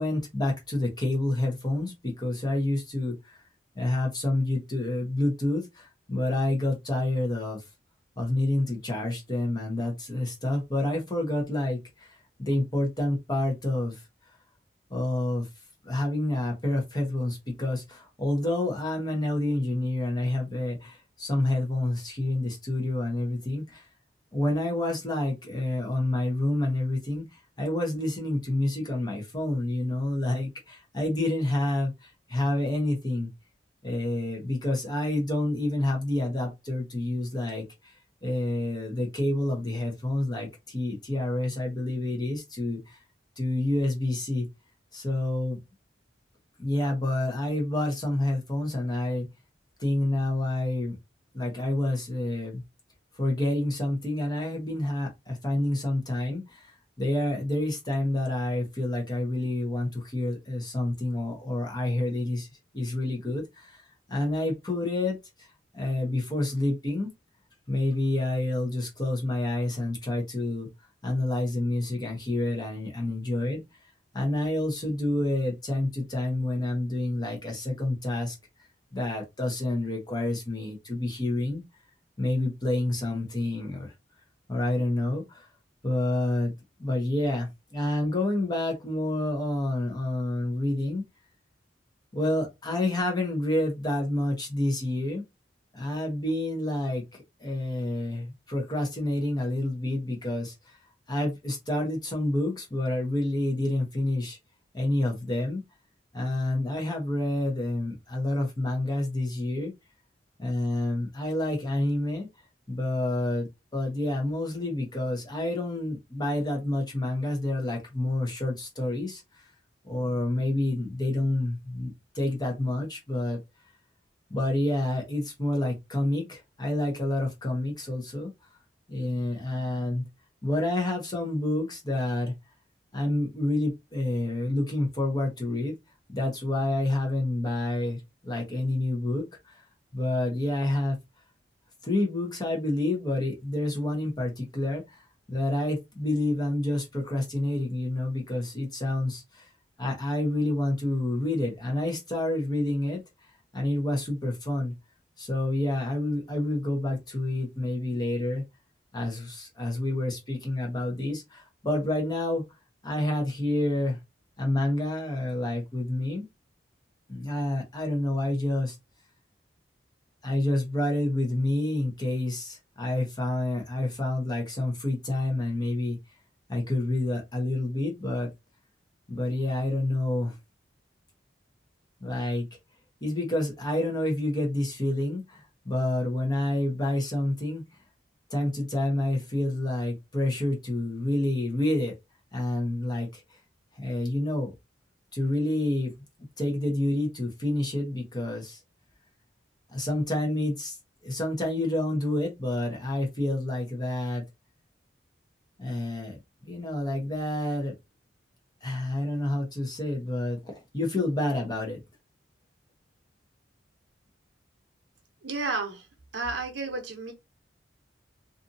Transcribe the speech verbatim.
went back to the cable headphones because I used to have some YouTube, uh, Bluetooth, but I got tired of of needing to charge them and that s- stuff. But I forgot like the important part of of having a pair of headphones because although I'm an audio engineer and I have uh, some headphones here in the studio and everything, when I was like uh, on my room and everything, I was listening to music on my phone. You know, like I didn't have have anything uh, because I don't even have the adapter to use like uh, the cable of the headphones, like T TRS, I believe it is to to U S B C. So yeah, but I bought some headphones and I think now I like I was uh, forgetting something and I've been ha- finding some time. There there is time that I feel like I really want to hear uh, something or, or I heard it is is really good and I put it uh, before sleeping. Maybe I'll just close my eyes and try to analyze the music and hear it and, and enjoy it. And I also do it time to time when I'm doing like a second task that doesn't requires me to be hearing, maybe playing something or or I don't know. But but yeah, and going back more on on reading, well, I haven't read that much this year. I've been like uh, procrastinating a little bit because I've started some books, but I really didn't finish any of them. And I have read um, a lot of mangas this year. Um, I like anime, but but yeah, mostly because I don't buy that much mangas. They're like more short stories or maybe they don't take that much but but yeah, it's more like comic. I like a lot of comics also. Yeah, and but I have some books that I'm really uh, looking forward to read. That's why I haven't buy like any new book. But yeah, I have three books I believe, but it, there's one in particular that I believe I'm just procrastinating, you know, because it sounds I, I really want to read it and I started reading it and it was super fun. So yeah, I will I will go back to it maybe later as as we were speaking about this. But right now I had here a manga uh, like with me. Uh, I don't know, I just I just brought it with me in case I found I found like some free time and maybe I could read a, a little bit. But but yeah, I don't know. Like it's because I don't know if you get this feeling, but when I buy something, time to time I feel like pressure to really read it and like uh, you know to really take the duty to finish it because sometimes it's sometimes you don't do it but I feel like that uh, you know like that I don't know how to say it but you feel bad about it. Yeah, I, I get what you mean.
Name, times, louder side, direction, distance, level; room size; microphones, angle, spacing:
voice 1, 0.0-3.4 3.7-7.6 8.2-14.0 14.9-15.5 15.8-23.9 24.3-33.3 33.8-38.0 38.2-43.0 43.4-44.5 44.9-45.6 46.6-49.3 49.8-51.0 51.3-52.6 53.1-62.5 62.7-63.8 64.1-65.5 65.7-67.1 67.7-70.7 71.0-78.3 78.9-81.6 82.2-83.9 84.5-85.5 85.8-86.5 86.8-91.0 92.1-95.2 95.7-100.8 101.1-104.4 104.7-105.6 106.1-109.7 110.4-112.3 112.7-113.5 113.7-119.5 119.8-123.4 124.3-128.3 128.9-130.0 130.4-132.3 132.9-135.8 136.1-139.6 139.9-141.0 141.8-149.5 149.8-153.0 153.5-154.7 155.2-158.4 158.9-162.4 162.8-164.0 164.4-166.3 167.1-168.8 170.2-176.0 176.5-178.3 179.1-180.4 182.0-182.5 183.0-187.8 188.3-191.9 192.3-193.4 193.7-194.5 195.1-195.9 196.4-198.6 199.7-200.8 201.0-204.2 205.6-207.7 208.6-211.8, left 1 dB, 25° left, 0.8 m, -28 dB
voice 2, 215.2-215.9 216.1-217.1, right 3 dB, 80° right, 0.7 m, -31 dB
2.6 x 2.5 x 2.6 m
head